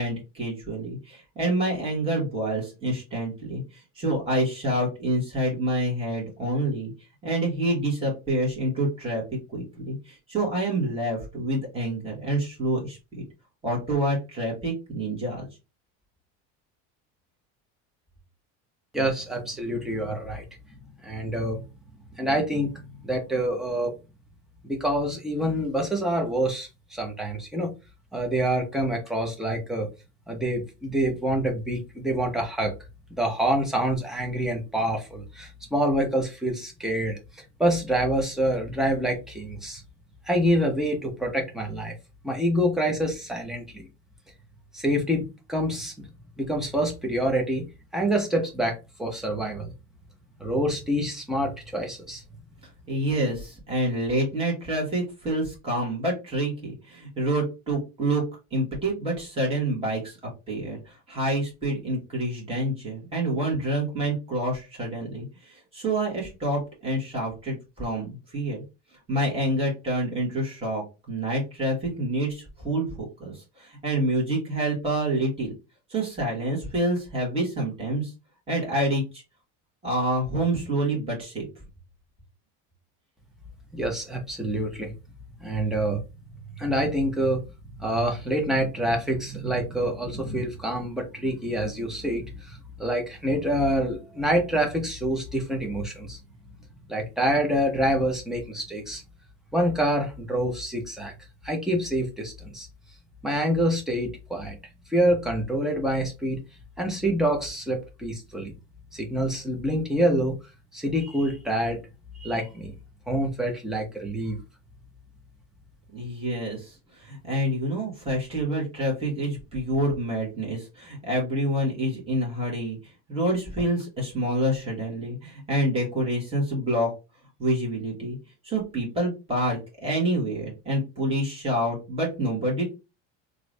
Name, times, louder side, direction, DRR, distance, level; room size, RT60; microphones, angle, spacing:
voice 1, 0.0-3.6 3.9-6.9 7.2-9.2 9.5-13.2 13.6-15.5 52.9-58.2 58.5-60.2 60.5-68.6 69.1-75.5 75.9-78.1 78.5-79.2 79.8-81.5 115.9-122.8 123.1-126.9 127.4-128.2 128.4-132.6, right 1 dB, 15° right, -3 dB, 1.5 m, -27 dB
voice 2, 18.9-20.4 21.0-21.6 22.2-23.9 24.6-27.7 28.1-29.9 30.3-32.7 33.1-39.8 40.2-41.9 42.2-43.9 44.7-45.9 46.4-49.7 50.4-52.2 83.7-84.9 85.4-86.0 86.5-87.4 87.8-96.2 96.9-99.0 99.5-101.1 101.4-102.7 103.2-104.6 104.9-106.4 106.8-108.5 108.9-110.3 110.7-111.8 112.2-112.8 113.1-114.4, right 1 dB, ahead, 1 dB, 0.5 m, -26 dB
3.0 x 2.6 x 3.1 m, 0.28 s
cardioid pair, 175°, 34 cm